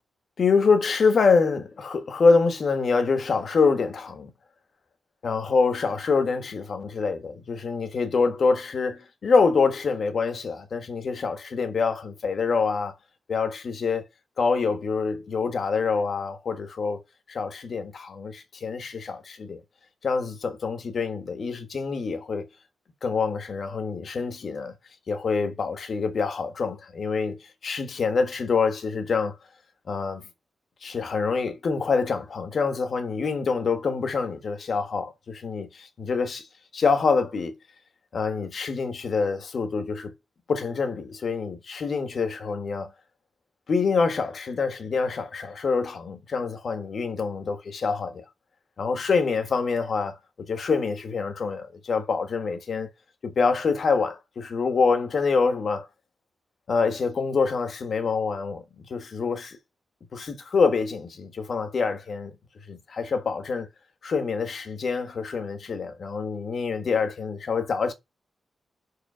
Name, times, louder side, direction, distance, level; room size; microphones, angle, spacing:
voice 1, 0.4-4.3 5.2-12.9 13.3-14.0 14.4-17.0 17.3-19.6 20.0-22.5 23.0-24.7 25.1-27.4 27.6-29.3 29.9-30.3 30.8-36.5 36.7-37.5 38.1-40.1 40.5-42.9 43.7-48.2 48.8-50.2 50.5-52.9 53.2-55.9 56.7-59.6 60.1-62.3 62.7-63.7 64.0-67.9, left 4 dB, 50° left, 1.5 m, -25 dB
6.1 x 5.0 x 6.2 m
wide cardioid pair, 180°, 0 cm